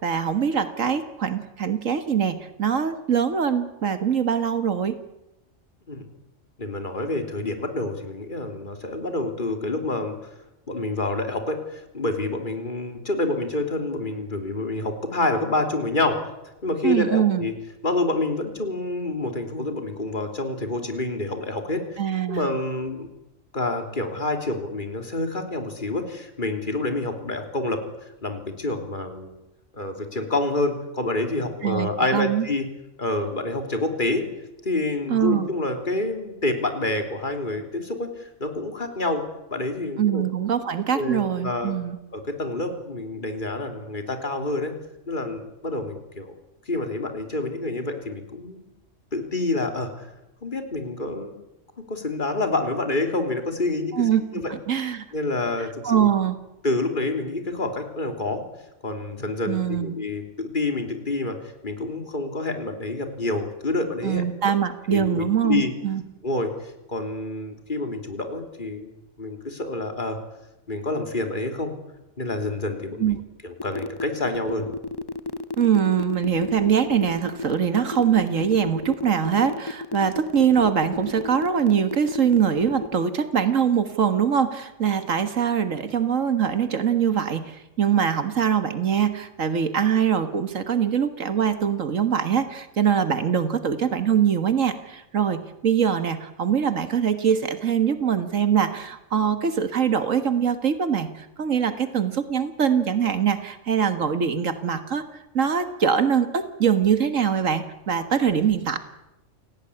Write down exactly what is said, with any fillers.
Và hổng biết là cái khoảnh khoảnh khắc gì nè, nó lớn lên và cũng như bao lâu rồi? Ừm, để mà nói về thời điểm bắt đầu thì mình nghĩ là nó sẽ bắt đầu từ cái lúc mà bọn mình vào đại học ấy. Bởi vì bọn mình trước đây bọn mình chơi thân, bọn mình bởi vì bọn mình học cấp hai và cấp ba chung với nhau. Nhưng mà khi Ừm, lên đại học ừm. thì mặc dù bọn mình vẫn chung một thành phố thôi, bọn mình cùng vào trong thành phố Hồ Chí Minh để học đại học hết. Nhưng mà, À. ừm, cả, kiểu, hai trường bọn mình nó sẽ hơi khác nhau một xíu ấy. Mình thì lúc đấy mình học đại học công lập, là một cái trường mà, ờ, về trường công hơn, còn bạn ấy thì học, À, ờ, trường công. I-M-I-T, ờ, bạn ấy học trường quốc tế. Thì Ờ. dung chung là cái tệp bạn bè của hai người tiếp xúc ấy, nó cũng khác nhau. Bạn ấy thì tức là Ừm, cũng có khoảng cách ừ, rồi, và ừm. ở cái tầng lớp mình đánh giá là người ta cao hơn ấy, nên là bắt đầu mình, kiểu, khi mà thấy bạn ấy chơi với những người như vậy thì mình cũng tự ti là, ờ, không biết mình có có có xứng đáng làm bạn với bạn ấy hay không, vì nó có suy nghĩ những cái suy nghĩ như vậy. Nên là thực Ờ. sự từ lúc đấy mình nghĩ cái khoảng cách bắt đầu có, còn dần dần thì bởi Ừm. vì tự ti, mình tự ti mà, mình cũng không có hẹn bạn ấy gặp nhiều, cứ đợi bạn ấy hẹn Ừm, gặp xa mặt thì mình dần, mình đúng mới hông? đi. Ừm. Đúng rồi, còn khi mà mình chủ động ấy thì mình cứ sợ là, ờ, mình có làm phiền bạn ấy hay không? Nên là dần dần thì bọn mình, Ừm. kiểu, càng ngày càng cách xa nhau hơn. Ừm, mình hiểu cảm giác này nè, thật sự thì nó không hề dễ dàng một chút nào hết. Và tất nhiên rồi bạn cũng sẽ có rất là nhiều cái suy nghĩ và tự trách bản thân một phần, đúng hông? Là tại sao lại để cho mối quan hệ nó trở nên như vậy? Nhưng mà hổng sao đâu bạn nha, tại vì ai rồi cũng sẽ có những cái lúc trải qua tương tự giống vậy hết, cho nên là bạn đừng có tự trách bản thân nhiều quá nha. Rồi, bây giờ nè, hổng biết là bạn có thể chia sẻ thêm giúp mình xem là, ờ, cái sự thay đổi ở trong giao tiếp á bạn, có nghĩa là cái tần suất nhắn tin chẳng hạn nè, hay là gọi điện gặp mặt á, nó trở nên ít dần như thế nào vậy bạn? Và tới thời điểm hiện tại.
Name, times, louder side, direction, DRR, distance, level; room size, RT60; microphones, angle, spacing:
voice 1, 0.0-5.0 16.8-17.5 22.0-22.5 31.6-32.5 35.1-35.5 40.0-42.0 53.9-54.2 54.5-55.1 55.8-56.4 59.5-59.9 64.0-66.0 73.0-73.2 75.6-105.0 105.3-108.8, right 8 dB, 80° right, 10 dB, 1.9 m, -23 dB
voice 2, 6.6-10.2 10.7-16.2 16.6-17.5 17.8-21.9 22.3-23.1 23.5-27.8 28.2-29.3 29.7-32.6 33.0-34.3 34.6-39.2 39.5-40.2 40.9-41.8 42.1-44.8 45.1-46.3 46.7-48.6 49.1-50.1 50.4-51.3 51.9-54.5 55.1-56.1 56.6-58.4 58.8-61.4 61.6-64.5 64.9-65.7 66.2-68.9 69.2-70.2 70.7-71.7 72.2-73.2 73.4-74.7, left 2 dB, 40° left, 6 dB, 3.5 m, -27 dB
sound 1, 73.6-82.9, left 3 dB, 20° left, 1.0 m, -32 dB
28.0 x 18.5 x 9.9 m, 0.96 s
omnidirectional pair, 1.3 m